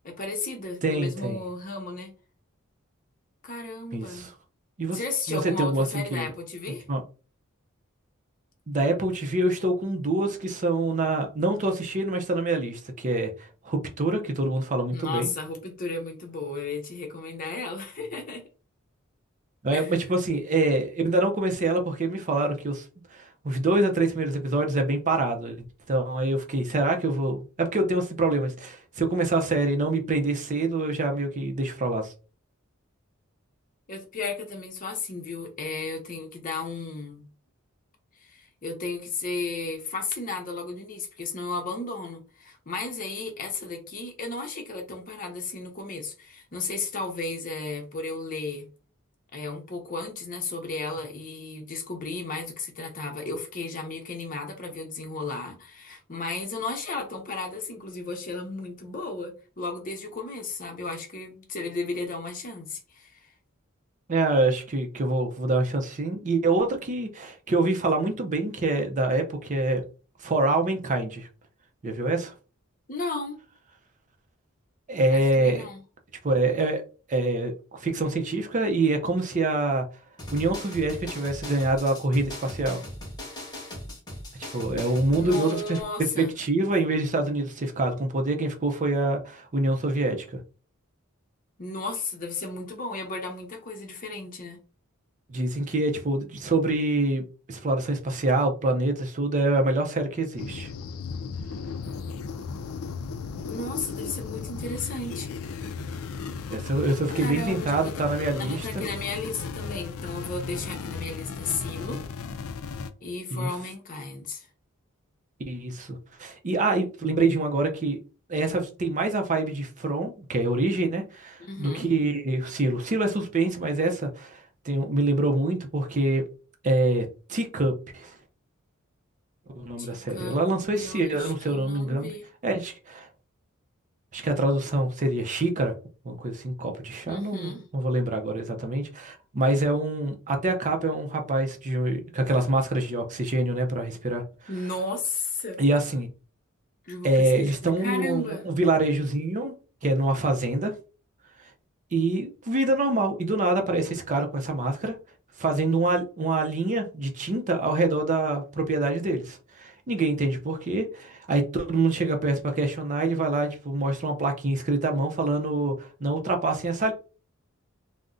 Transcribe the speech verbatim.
É parecida, no Tem, mesmo tem. ramo, né? Caramba. Isso. E Você você, já assistiu você tem alguma alguma outra assim série na que. Apple T V? Ó, da Apple T V eu estou com duas que são na. Não estou assistindo, mas está na minha lista, que é Ruptura, que todo mundo fala muito Nossa, bem. a Ruptura é muito boa, eu ia te recomendar ela. Né? Mas, tipo assim, é, eu ainda não comecei ela porque me falaram que os, os dois a três primeiros episódios é bem parado. Então aí eu fiquei, será que eu vou. É porque eu tenho esses problemas. Se eu começar a série e não me prender cedo, eu já meio que deixo pra lá. Eu, pior que eu também sou assim, viu? É, eu tenho que dar um. Eu tenho que ser fascinada logo no início, porque senão eu abandono. Mas aí, essa daqui, eu não achei que ela é tão parada assim no começo. Não sei se talvez é por eu ler é, um pouco antes, né, sobre ela e descobrir mais do que se tratava. Eu fiquei já meio que animada pra ver o desenrolar. Mas eu não achei ela tão parada assim. Inclusive, eu achei ela muito boa, logo desde o começo, sabe? Eu acho que você deveria dar uma chance. É, eu acho que, que eu vou, vou dar uma chance sim. E é outra que, que eu ouvi falar muito bem, que é da Apple, que é For All Mankind. Já viu essa? Não, essa também É, não. tipo, é, é, é ficção científica e é como se a União Soviética tivesse ganhado a corrida espacial. É, tipo, é o mundo em outra pers- Nossa. perspectiva, em vez dos Estados Unidos ter ficado com o poder, quem ficou foi a União Soviética. Nossa, deve ser muito bom e abordar muita coisa diferente, né? Dizem que é, tipo, sobre exploração espacial, planetas, tudo, é a melhor série que existe. Nossa, deve ser muito interessante. Essa, eu eu só fiquei bem Caramba, tentado, tá na minha ela tá aqui lista. na minha lista também. Então eu vou deixar aqui na minha lista Silo e For All Isso. Mankind. Isso. E, ah, e lembrei de um agora que essa tem mais a vibe de From, que é a origem, né? Do Uhum. que Silo. Silo é suspense, mas essa tem- me lembrou muito porque é Teacup, o nome da série. Ela Teacup, lançou eu esse ano, acho se que eu eu não me não engano. vi. É, acho, acho que a tradução seria xícara, uma coisa assim, copo de chá, não, Uhum. não vou lembrar agora exatamente. Mas é um. Até a capa é um rapaz de, com aquelas máscaras de oxigênio, né, pra respirar. Nossa, E assim. eu vou É, eles pesquisar. estão num, Caramba. num vilarejozinho, que é numa fazenda, e vida normal. E do nada aparece esse cara com essa máscara, fazendo uma, uma linha de tinta ao redor da propriedade deles. Ninguém entende por quê. Aí todo mundo chega perto para questionar, ele vai lá, tipo, mostra uma plaquinha escrita à mão falando não ultrapassem essa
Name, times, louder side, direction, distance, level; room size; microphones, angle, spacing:
voice 1, 0.0-2.1 3.4-4.3 4.9-6.8 14.9-18.4 19.7-19.9 33.9-37.3 38.2-48.7 49.3-63.1 72.9-73.4 75.1-75.8 85.1-86.3 91.6-94.6 103.4-105.3 107.2-108.1 108.4-112.0 113.0-114.5 121.4-121.9 129.8-130.4 130.8-132.2 137.1-137.6 144.5-145.6 146.8-148.4, left 3 dB, 40° left, 0.7 m, -34 dB
voice 2, 0.8-1.4 3.9-4.3 4.8-5.0 5.3-6.3 6.9-7.0 8.7-15.3 19.6-22.8 23.1-25.6 25.9-32.1 64.1-69.8 70.2-71.3 71.8-72.3 74.9-75.6 76.2-76.8 77.1-79.8 80.3-82.8 84.5-85.8 86.2-90.4 95.3-100.7 106.5-108.8 113.3-113.5 115.5-118.0 118.3-126.2 126.6-128.1 129.6-132.1 132.4-133.1 134.1-135.7 136.0-144.2 145.6-146.1 147.0-149.5 149.8-150.7 151.9-155.0 155.4-166.9, right 2 dB, 35° right, 0.5 m, -26 dB
sound 1, 80.2-85.8, left 1 dB, 20° left, 1.0 m, -39 dB
sound 2, 100.4-112.9, left 5 dB, 85° left, 0.4 m, -35 dB
2.5 x 2.1 x 3.6 m
head